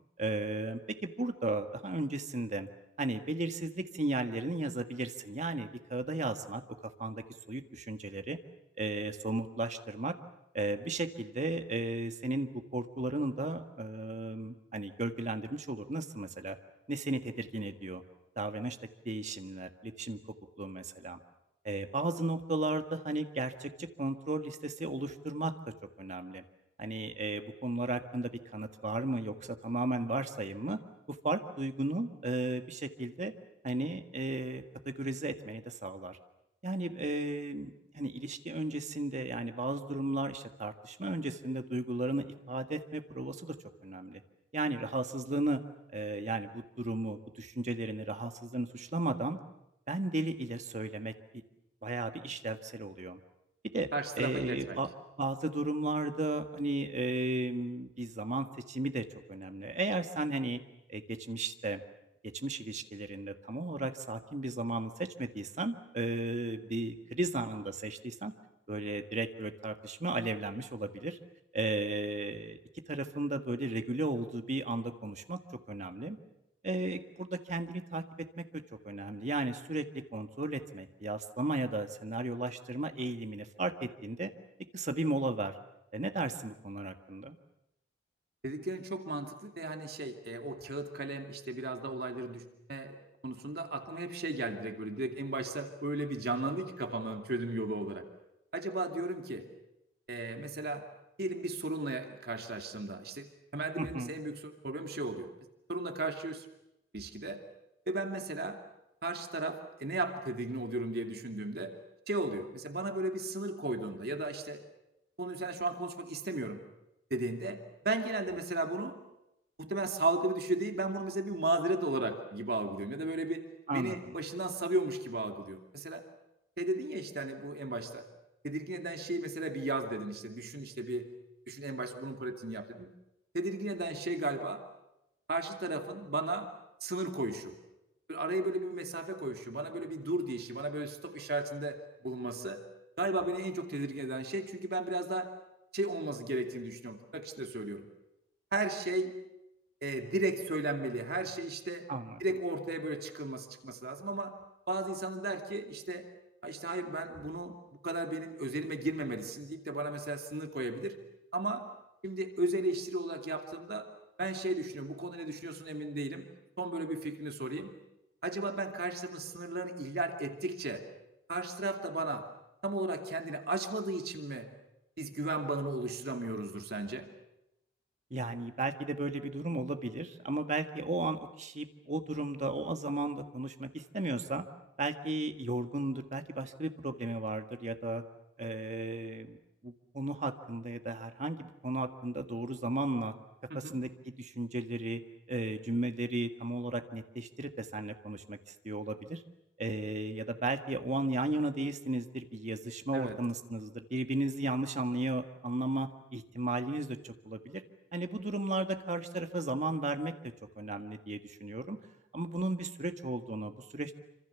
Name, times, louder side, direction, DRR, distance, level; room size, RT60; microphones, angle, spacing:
voice 1, 0.2-2.7 3.0-6.6 7.0-8.4 8.8-10.1 10.5-16.6 16.9-18.0 18.4-18.8 19.1-20.2 20.6-21.2 21.7-25.5 26.0-26.4 26.8-30.8 31.1-33.3 33.6-36.2 36.6-43.6 43.8-44.2 44.5-45.6 45.9-49.4 49.9-51.1 51.8-53.2 53.7-53.9 54.2-54.9 55.2-60.6 60.9-61.8 62.3-68.3 68.7-71.2 71.5-72.6 72.9-75.4 75.7-76.2 76.6-78.0 78.4-78.5 78.8-79.8 80.1-84.3 84.7-85.5 85.9-87.4 103.8-104.1 123.7-124.1 151.9-152.2 178.1-184.4 184.8-188.0 188.4-189.4 189.6-193.1 193.5-195.0 195.3-198.4 198.6-199.2 199.6-207.6 207.9-210.1 210.6-211.8 212.1-213.9, right 2 dB, 40° right, 7 dB, 1.7 m, -35 dB
voice 2, 53.9-54.8 88.4-92.4 92.7-93.0 93.2-98.0 98.5-99.5 100.1-100.9 101.2-105.3 105.7-106.5 106.9-107.4 107.9-108.6 109.0-111.8 112.1-114.6 115.2-116.6 117.1-119.0 119.6-123.4 123.7-126.0 126.6-128.1 128.4-131.1 131.5-132.9 133.3-134.6 135.3-136.5 136.8-137.6 138.1-142.6 143.0-145.3 145.7-147.9 148.5-149.2 149.8-151.9 152.2-154.4 154.7-156.1 156.4-157.6 157.8-161.0 161.3-161.7 162.0-163.9 164.2-166.2 166.6-167.8 168.2-170.8 171.3-172.3 172.6-174.5 175.0-177.1 193.5-193.8 202.9-203.2, right 2 dB, 60° right, 5 dB, 2.6 m, -35 dB
27.0 x 26.0 x 7.1 m, 0.86 s
head